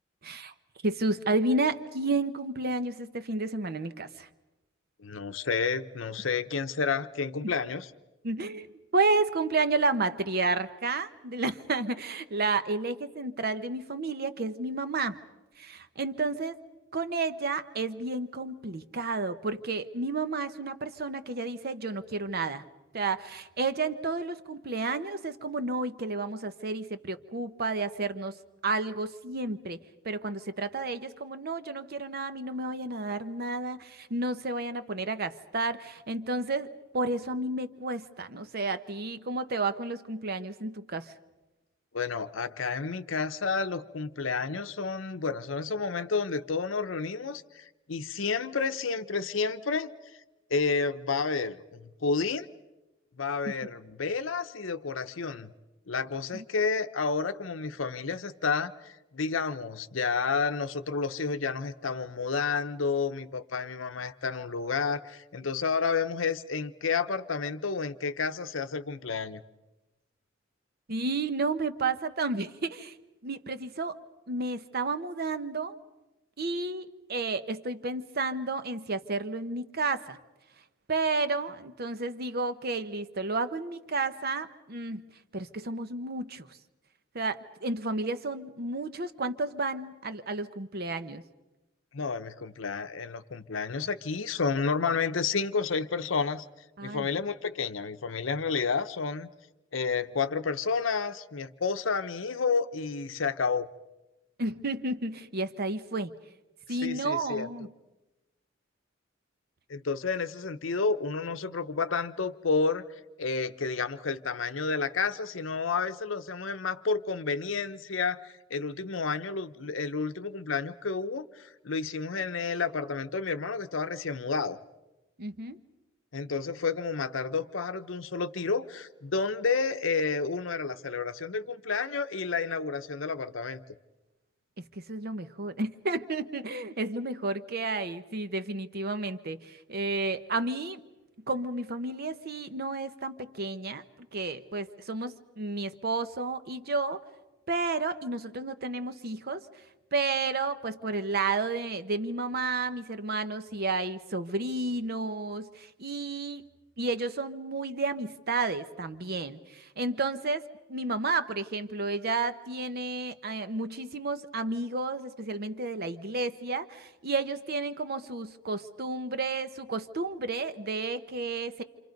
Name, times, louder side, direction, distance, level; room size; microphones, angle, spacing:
voice 1, 0.2-0.5 0.8-4.3 7.4-7.5 8.2-15.2 15.6-16.6 16.9-22.6 22.9-28.3 28.6-29.8 30.0-41.1 53.5-53.6 56.3-56.4 70.9-73.0 73.2-74.0 74.3-75.8 76.4-80.2 80.9-86.6 87.1-91.2 96.8-97.1 104.4-106.1 106.7-107.7 125.2-125.6 134.8-140.8 141.3-147.0 147.5-149.5 149.9-156.4 156.8-160.4 160.7-171.6, right 3 dB, 55° right, 0.9 m, -31 dB
voice 2, 5.0-7.9 41.9-49.9 50.5-52.5 53.2-55.5 55.9-69.4 91.9-96.4 96.8-99.3 99.7-103.7 106.8-107.5 109.7-112.8 113.2-124.6 126.1-133.6, left 5 dB, 90° left, 0.8 m, -30 dB
28.0 x 27.5 x 5.3 m
head